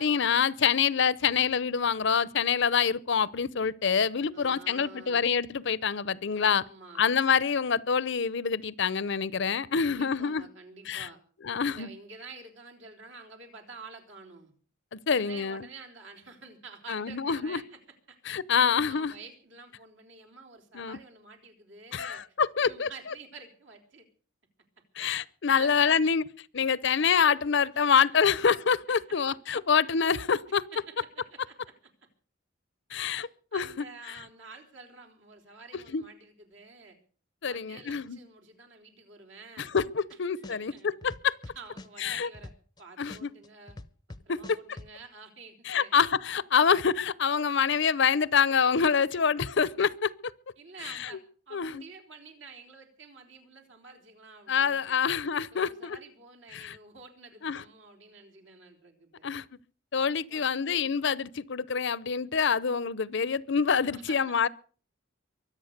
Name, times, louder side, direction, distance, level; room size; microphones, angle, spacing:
voice 1, 0.0-6.6 7.0-10.5 10.9-11.1 11.4-11.9 15.1-15.6 16.9-17.6 18.3-19.1 20.7-21.0 21.9-22.9 25.0-26.2 26.5-30.6 32.9-33.6 35.9-36.0 37.4-38.2 39.6-40.7 41.0-41.4 42.0-42.3 43.0-43.3 44.3-44.4 45.7-50.1 51.5-51.8 54.5-56.0 56.5-56.8 57.4-57.6 59.2-59.4 59.9-64.5, left 6 dB, 65° left, 0.7 m, -26 dB
voice 2, 4.3-5.2 6.4-7.1 9.7-11.2 11.6-14.5 15.1-17.8 18.1-18.2 18.9-22.2 22.6-24.1 25.5-26.0 27.7-28.4 28.9-29.0 30.7-31.7 32.9-37.0 37.4-39.7 40.4-40.9 41.5-42.5 42.8-43.8 44.1-46.0 50.6-55.0 55.5-59.2 59.9-60.0 60.3-60.5 63.9-64.4, right 4 dB, 65° right, 4.0 m, -49 dB
sound 1, 39.8-40.1 40.4-42.8 43.1-44.9, left 2 dB, 20° left, 0.7 m, -44 dB
23.5 x 8.7 x 6.6 m
head